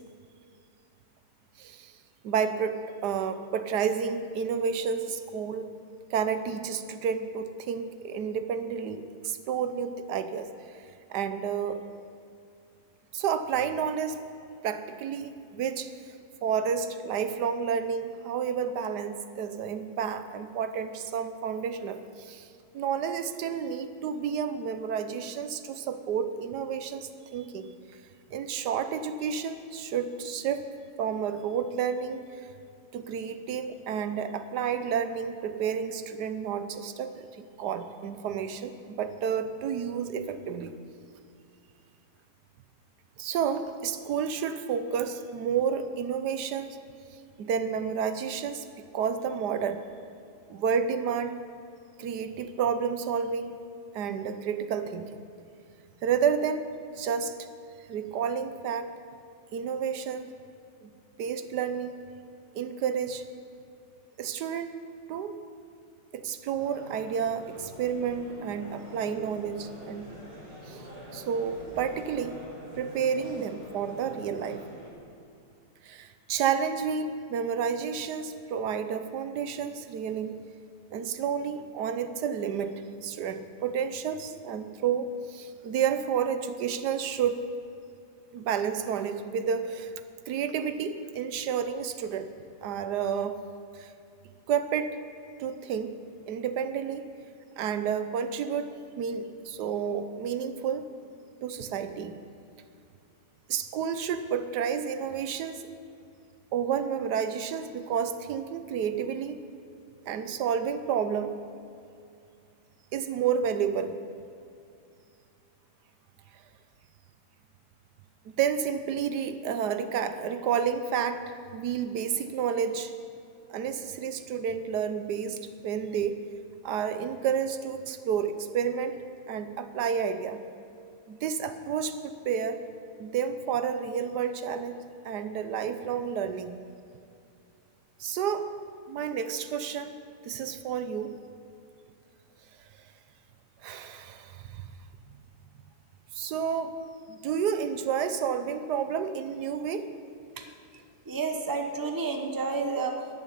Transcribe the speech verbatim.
By pro- uh, portraying innovations, school can teach students to think independently, explore new th- ideas, and uh, so apply knowledge practically, which forest lifelong learning. However, balance is impa- important. Some foundational knowledge still need to be a memorizations to support innovations thinking. In short, education should shift from a rote learning to creative and applied learning, preparing student not just to recall information but uh, to use effectively. So, school should focus more innovations than memorizations because the modern world demand creative problem solving and critical thinking. Rather than just recalling fact, innovation based learning encourage student to explore idea, experiment and apply knowledge and so particularly preparing them for the real life. Challenge wheel memorizations provide a foundations really and slowly on its a limit student potentials and through therefore educational should balance knowledge with the creativity ensuring student are uh, equipped to think independently and uh, contribute mean so meaningful to society. Schools should portray innovations over memorizations because thinking creatively and solving problem is more valuable than simply re, uh, reca- recalling fact. Wheel basic knowledge unnecessary student learn based when they are encouraged to explore experiment and apply idea. This approach prepare them for a real world challenge and a lifelong learning. So, my next question this is for you. So, do you enjoy solving problem in new way? Yes, I truly enjoy the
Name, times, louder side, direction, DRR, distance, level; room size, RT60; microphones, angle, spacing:
voice 1, 1.6-1.9 2.2-5.7 6.1-10.8 11.1-11.8 13.1-14.2 14.6-15.9 16.4-22.5 22.7-27.7 28.3-30.7 31.0-32.5 32.9-40.8 43.2-46.8 47.4-49.9 50.5-51.3 52.0-53.6 53.9-55.2 56.0-56.7 57.0-57.5 57.9-58.9 59.5-60.3 60.8-60.9 61.2-61.9 62.5-63.2 64.2-64.7 65.1-65.3 66.1-70.1 70.7-70.8 71.1-72.4 72.8-74.6 75.8-80.4 80.9-87.5 88.3-89.9 90.3-92.3 92.6-93.4 93.7-93.9 94.5-95.0 95.4-95.9 96.3-97.0 97.6-100.9 101.4-102.2 103.5-105.6 106.5-109.4 110.1-111.3 112.9-114.0 118.3-122.9 123.5-126.2 126.6-129.0 129.3-130.4 131.1-132.6 133.0-134.8 135.0-136.6 138.0-138.5 138.9-140.0 140.2-141.1 143.6-144.6 146.1-146.7 147.1-149.9, right 7 dB, 85° right, 10 dB, 1.4 m, -30 dB
sound 1, 66.6-74.9, equal, 35° right, 2.8 m, -45 dB
voice 2, 151.0-153.1, right 4 dB, 15° right, 4 dB, 0.8 m, -30 dB
14.0 x 7.3 x 9.8 m, 2.5 s
omnidirectional pair, 1.7 m